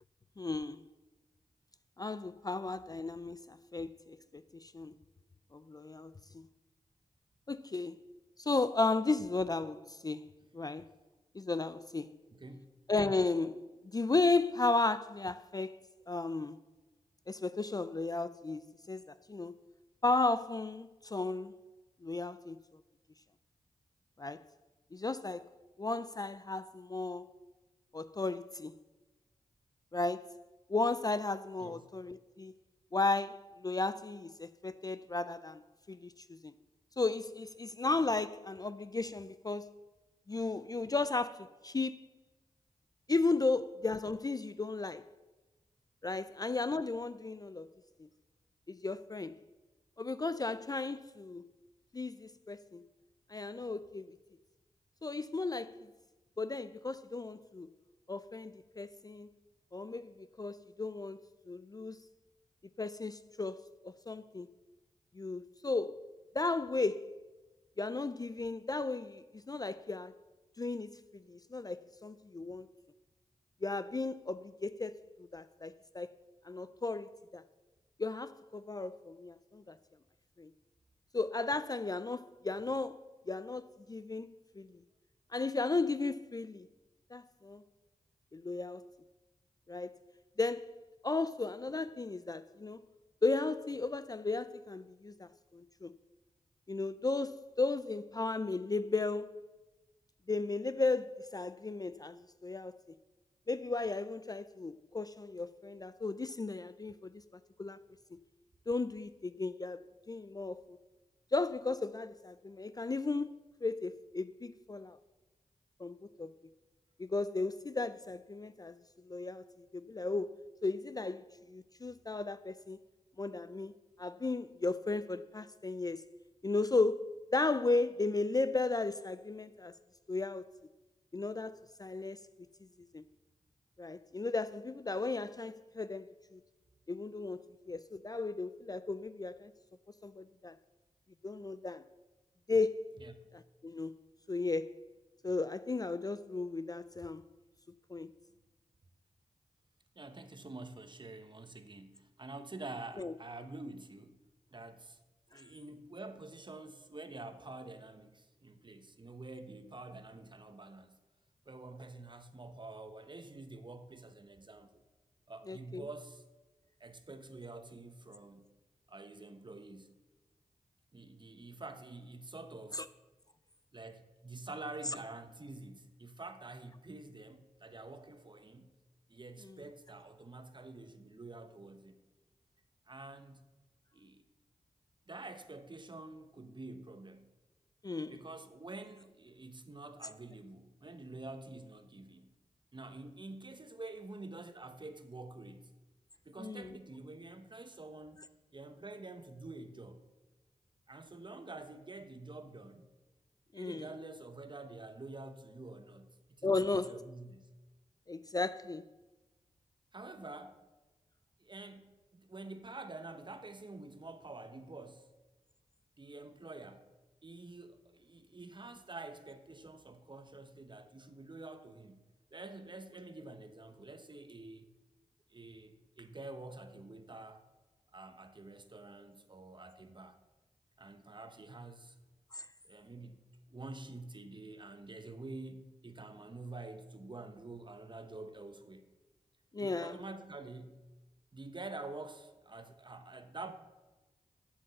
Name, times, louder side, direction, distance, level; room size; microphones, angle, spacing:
voice 1, 0.4-0.8 2.0-4.9 5.5-6.5 7.5-8.0 8.4-10.2 10.5-10.9 11.3-12.2 12.9-15.8 16.1-16.6 17.3-19.5 20.0-21.5 22.0-22.6 24.2-24.4 24.9-25.5 25.8-27.3 27.9-28.8 29.9-30.3 30.7-32.5 32.9-36.5 37.0-39.7 40.3-42.0 43.1-45.0 46.0-47.7 48.0-48.1 48.7-49.4 50.0-51.4 51.9-52.8 53.3-54.2 55.0-55.9 56.4-57.7 58.1-59.3 59.7-62.0 62.8-64.5 65.2-66.0 66.3-67.1 67.8-70.1 70.6-72.7 73.6-76.1 76.4-77.4 78.0-79.8 80.4-80.5 81.1-83.0 83.3-84.7 85.3-86.7 87.1-87.6 88.3-88.8 89.7-89.9 90.4-90.7 91.0-92.8 93.2-95.9 96.7-99.4 100.3-102.2 102.4-102.8 103.5-107.2 107.6-107.8 108.1-108.2 108.7-110.8 111.3-115.0 115.8-116.3 117.0-120.3 120.6-122.8 123.2-123.7 124.0-126.1 126.4-129.7 130.1-130.5 131.1-131.5 131.8-132.2 132.9-133.0 133.8-136.4 136.9-139.5 140.0-140.6 141.2-141.8 142.5-142.8 143.3-144.0 144.3-144.8 145.2-147.2 147.9-148.1 153.0-153.1 155.3-155.4 165.5-165.8 172.7-172.9 179.4-179.6 187.8-188.2 196.4-196.8 203.5-203.9 206.4-207.0 208.1-208.9 232.3-232.5 239.5-240.0, left 3 dB, 30° left, 0.4 m, -35 dB
voice 2, 12.3-12.7 31.6-31.8 143.0-143.4 150.0-154.2 154.5-155.0 155.3-160.9 161.5-164.8 165.3-166.2 166.8-168.5 168.9-170.0 170.9-172.9 173.7-178.7 179.1-182.0 182.9-183.4 183.9-184.2 185.1-187.3 188.1-192.3 192.7-195.6 196.2-198.2 198.5-200.1 200.9-202.9 203.5-207.5 209.9-210.7 211.4-215.1 216.0-216.9 217.2-222.0 222.3-224.7 225.3-227.4 227.9-230.2 230.8-231.9 232.6-238.8 239.6-240.8 241.3-243.5, right 2 dB, 35° right, 1.1 m, -48 dB
7.8 x 7.8 x 7.7 m
cardioid pair, 50°, 13 cm